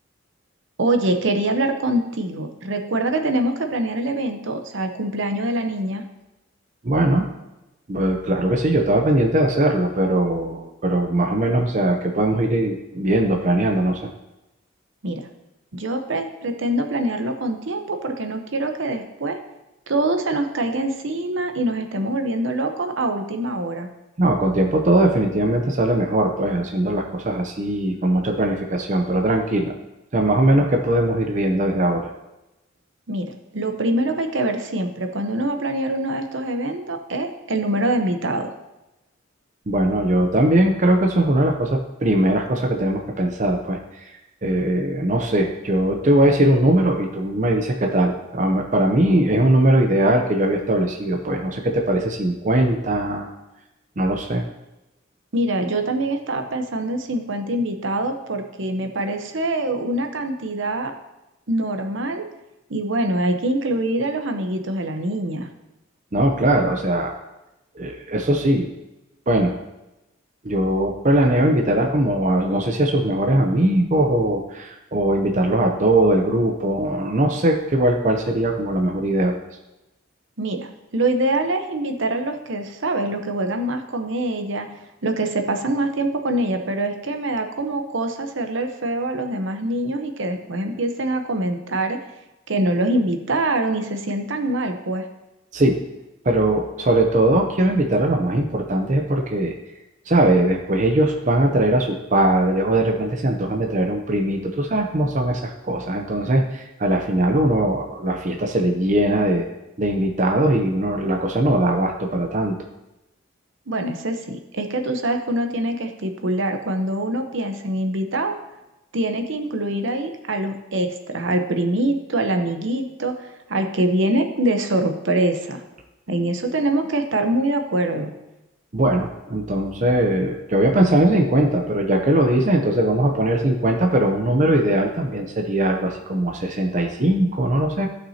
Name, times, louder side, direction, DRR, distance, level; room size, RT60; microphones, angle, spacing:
voice 1, 0.8-6.0 15.0-15.2 15.7-19.4 19.9-23.9 33.1-38.5 55.3-60.9 61.5-62.2 62.7-65.5 80.4-84.7 85.0-92.0 92.5-95.1 113.7-118.3 118.9-125.6 126.1-128.1, right 1 dB, 65° right, 5 dB, 0.9 m, -24 dB
voice 2, 6.8-7.3 7.9-14.1 24.2-29.7 30.1-32.1 39.7-44.1 44.4-53.3 54.0-54.4 66.1-67.1 67.7-68.7 69.3-69.5 70.4-79.3 95.5-95.8 96.2-99.5 100.1-109.4 109.8-112.5 128.7-137.9, right 1 dB, 35° right, 3 dB, 0.7 m, -20 dB
14.5 x 6.1 x 2.8 m, 0.96 s
head